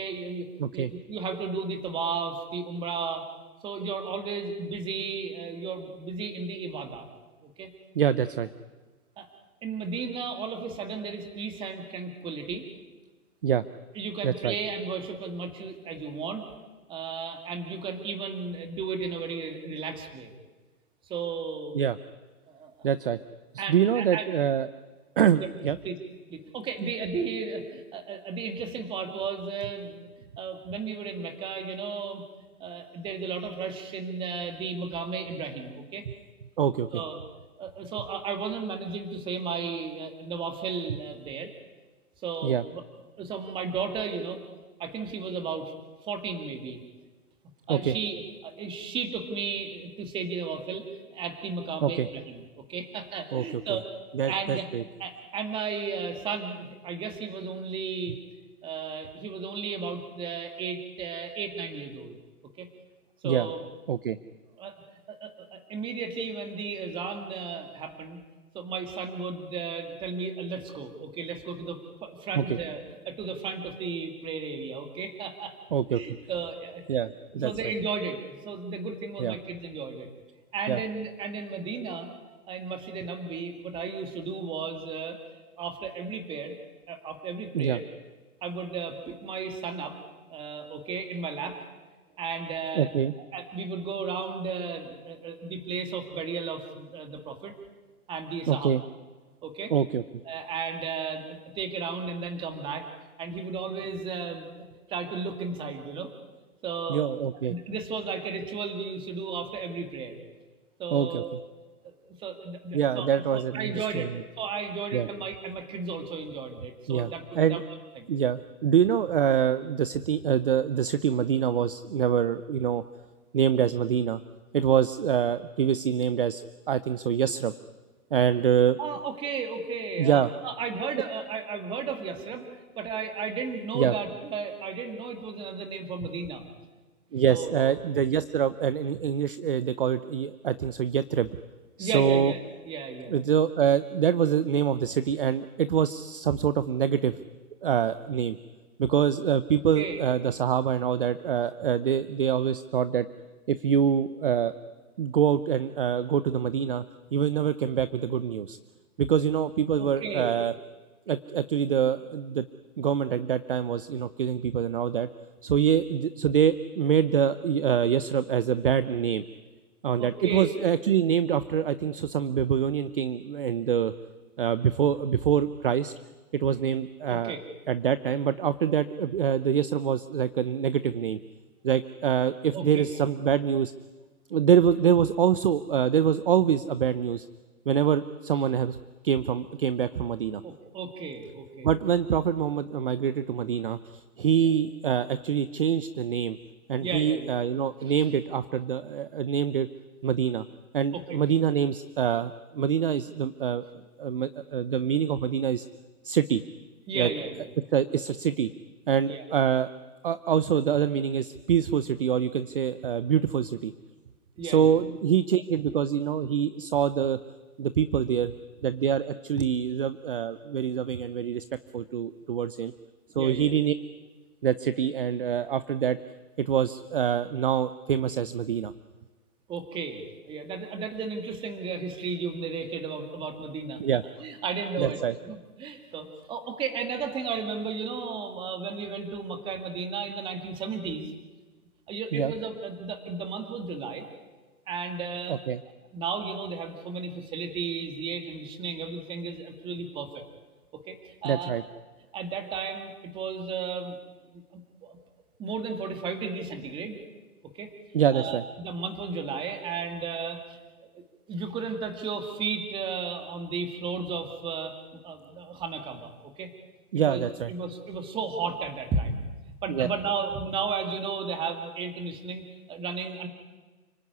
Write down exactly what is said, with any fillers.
you, Okay. you have to do the tawaf, the umrah. So you're always busy. Uh, you're busy in the ibadah. Okay. Yeah, that's right. Uh, in Medina, all of a sudden there is peace and tranquility. Yeah, You can that's right. play and worship as much as you want, uh, and you can even do it in a very relaxed way. So, Yeah, that's right. and, Do you know that? and Uh, yeah, yeah. please, please. Okay, the the uh, uh, the interesting part was uh, uh, when we were in Mecca. You know, uh, there is a lot of rush in uh, the Maqam Ibrahim. Okay, Okay, so okay. uh, so I I wasn't managing to say my uh, Nawafil uh, there. So Yeah. so my daughter, you know, I think she was about fourteen maybe. Uh, Okay. she uh, she took me to say the Nawafil at the Maqam Okay. Ibrahim. Okay, Okay. so Okay. That's and that's great. and my uh, son, I guess he was only uh, he was only about uh, eight uh, eight nine years old. Okay, so Yeah. Okay. uh, uh, uh, uh, immediately when the azan uh, happened, so my son would uh, tell me, uh, "Let's go. Okay, let's go to the f- front Okay. uh, uh, to the front of the prayer area." Okay, Okay. Okay. so uh, Yeah. so That's they right. enjoyed it. So the good thing was Yeah. my kids enjoyed it. And Yeah. in and in Medina, uh, in Masjid Nabawi, what I used to do was uh, after every prayer, uh, after every Yeah. prayer, I would uh, pick my son up, uh, okay, in my lap, and, uh, Okay. and we would go around uh, uh, uh, the place of burial of uh, the Prophet and the Okay. Sahaba, okay, Okay. Okay. uh, and uh, take around and then come back, and he would always um try to look inside, you know. So Yeah. Okay. th- this was like a ritual we used to do after every prayer. So Okay. Okay. so th- th- Yeah, so that so was an I enjoyed it. interesting. So I enjoyed it, Yeah. and my and my kids also enjoyed it. So Yeah. that was that And was the thing. yeah, do you know uh, the city uh, the the city Medina was never, you know, named as Medina. It was uh, previously named as, I think so, Yasrib. And uh, Ah, okay, okay. Uh, yeah, uh, I've heard uh, I, I've heard of Yasrib, but I, I didn't know yeah. that uh, I didn't know it was another name for Medina. Yes, So uh, the Yathrib, and in English uh, they call it, y- I think so, Yathrib. yeah, yeah, yeah, So, yeah, yeah. so uh, that was the name of the city, and it was some sort of negative uh, name, because uh, people, uh, the Okay, Sahaba and all that, uh, uh, they they always thought that if you uh, go out and uh, go to the Medina, you will never come back with the good news, because you know people were. Uh, okay, Ac- actually the the government at that time was, you know, killing people and all that, so yeah, so they made the uh, Yasrib as a bad name on that. It was okay, actually named after, I think so, some Babylonian king in the uh, before before Christ. It was named uh, okay, at that time, but after that uh, uh, the Yasrib was like a negative name, like uh, if there is some okay, bad news, there was there was also uh, there was always a bad news whenever someone has came from came back from Medina. o- okay, okay, But when Prophet Muhammad uh, migrated to Medina, yeah, he uh, actually changed the name, and yeah, yeah, he uh, you yeah. know named it after the uh, uh, named it Medina. And Okay, Medina names uh, Medina is the uh, uh, Me- uh, the meaning of Medina is city, yeah, like uh, yeah, it's a, it's a city. And yeah, uh, uh, also the other meaning is peaceful city, or you can say uh, beautiful city. yeah, yeah. So he changed it because, you know, he saw the the people there, that they are actually rev- uh, very loving and very respectful to towards him. So Yeah, he yeah. renamed that city, and uh, after that it was uh, now famous as Medina. Okay. Yeah, that, that is an interesting uh, history you've narrated about, about Medina. Yeah, I didn't know it. that's right. So, oh, okay. Another thing I remember, you know, uh, when we went to Makkah and Medina in the nineteen seventies, uh, you- it Yeah. was a, uh, the, the month was July, and uh, Okay. now you know they have so many facilities, the air conditioning, everything is absolutely perfect. Okay, That's uh, right. at that time it was um, more than forty-five degrees centigrade. Okay, Yeah, that's uh, right. the month was July, and uh, you couldn't touch your feet uh, on the floors of uh, uh, Khana Kaaba. Okay, it Yeah, was that's right. it was it was so hot at that time. But Yeah. but now now as you know they have air conditioning uh, running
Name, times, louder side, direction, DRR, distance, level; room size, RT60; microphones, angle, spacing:
voice 1, 0.0-0.5 0.7-3.3 3.6-7.1 7.6-7.7 9.2-9.3 9.6-12.7 13.9-16.4 16.9-20.3 21.1-21.8 22.5-22.9 23.6-24.3 25.4-25.5 25.8-26.0 26.3-30.1 30.4-32.2 32.6-36.0 36.9-37.2 37.6-41.5 42.2-42.8 43.2-44.4 44.8-45.7 46.0-46.8 47.7-50.9 51.1-52.4 52.7-53.9 54.3-54.7 55.0-58.2 58.6-62.2 62.6-62.7 63.2-63.6 64.6-64.7 65.1-68.2 68.5-75.6 75.9-76.8 77.4-80.1 80.5-82.1 82.5-85.2 85.6-86.5 86.9-87.8 88.4-90.0 90.3-91.6 92.2-92.9 93.3-97.5 98.1-98.7 99.4-99.7 100.3-102.9 103.2-106.1 106.6-107.1 107.5-110.2 110.8-111.3 111.8-111.9 112.2-114.1 114.4-117.6 118.0-118.1 128.8-132.5 132.8-136.5 137.3-137.8 141.8-143.1 149.7-150.0 159.8-160.4 170.0-170.5 177.1-177.4 182.5-182.9 190.4-191.7 194.4-194.5 196.8-197.3 200.9-201.0 206.9-207.5 209.1-209.2 214.4-214.8 223.1-223.6 229.5-233.8 234.2-235.0 235.3-241.1 241.9-244.1 244.7-245.4 245.9-250.2 250.7-251.5 252.1-254.0 254.3-255.0 255.4-257.0 257.5-257.7 258.1-260.6 260.9-261.0 261.3-266.5 267.0-269.2 269.6-273.3, right 5 dB, 10° right, 6 dB, 2.2 m, -34 dB
voice 2, 7.9-8.5 13.4-13.6 14.2-14.5 21.7-22.0 22.8-23.2 23.7-24.7 25.2-25.8 36.6-37.0 42.4-42.6 47.7-47.9 51.8-52.1 53.3-53.8 54.1-54.8 63.2-63.5 63.9-64.2 72.3-72.6 75.7-76.0 76.9-77.5 79.2-79.3 80.7-80.8 87.5-87.8 92.7-93.1 98.5-98.8 99.7-100.0 106.9-107.5 110.9-111.2 112.7-114.2 114.9-115.1 116.9-117.1 117.3-117.6 118.1-122.8 123.3-124.2 124.5-126.4 126.7-127.5 128.1-128.8 130.0-130.3 133.7-133.9 137.1-141.3 141.8-142.3 143.1-147.1 147.6-148.4 148.8-153.1 153.5-154.5 155.0-156.8 157.1-158.6 159.0-160.5 161.1-162.5 162.8-165.1 165.4-169.2 169.8-173.9 174.4-175.9 176.3-177.3 177.7-181.2 181.6-183.7 184.3-187.3 187.7-188.8 189.0-190.4 191.6-196.4 196.7-199.7 200.0-200.5 200.7-203.6 204.0-205.7 206.0-206.4 206.9-207.1 207.7-208.5 208.9-209.7 210.0-213.7 214.4-217.2 217.6-218.3 218.6-221.4 221.7-222.7 223.1-223.7 224.4-226.0 226.4-228.7 233.8-234.0 234.8-235.1 242.1-242.3 245.3-245.6 251.2-251.6 257.9-258.4 266.9-267.5 269.7-269.9, right 9 dB, 35° right, 15 dB, 0.8 m, -25 dB
30.0 x 18.5 x 9.6 m, 1.3 s
hypercardioid pair, 160°, 45 cm